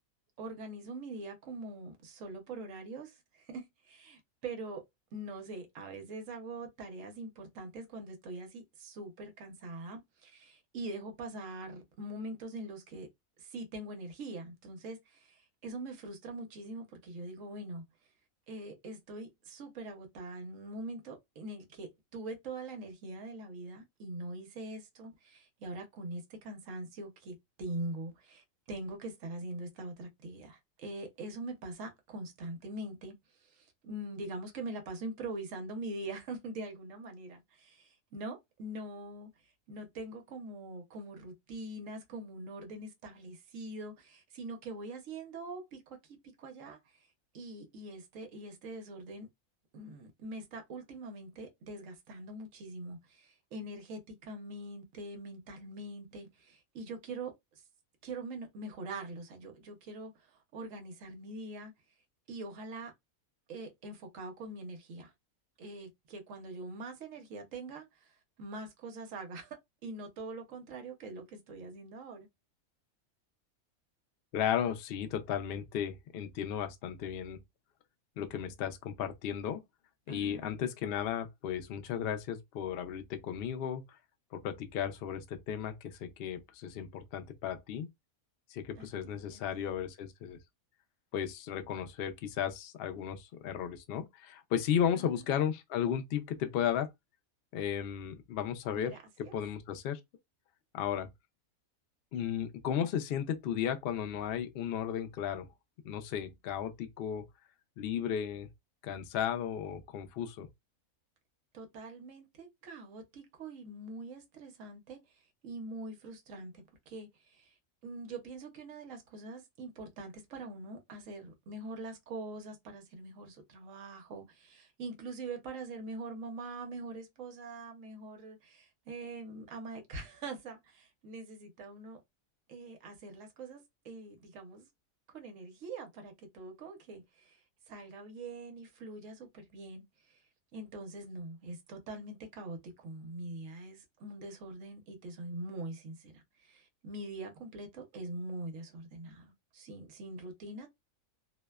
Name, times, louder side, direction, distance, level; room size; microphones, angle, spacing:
voice 1, 0.4-4.8 5.1-13.1 13.4-17.8 18.5-33.1 33.4-39.3 39.7-47.1 47.3-49.3 49.7-57.3 58.0-61.7 62.3-62.9 63.5-65.1 65.6-72.3 80.1-80.5 88.8-89.7 94.9-95.3 98.7-99.3 111.5-117.5 117.8-132.0 132.5-134.7 135.1-137.4 137.7-140.2 140.5-150.7, right 2 dB, 65° right, 1.0 m, -43 dB
voice 2, 74.3-77.4 78.2-79.6 80.1-83.8 84.3-87.9 88.5-90.4 91.1-96.9 97.5-98.9 99.3-100.0 100.7-101.1 102.1-105.5 105.8-107.2 107.8-108.5 108.8-110.5, left 9 dB, 80° left, 0.5 m, -34 dB
2.7 x 2.1 x 2.2 m
omnidirectional pair, 1.6 m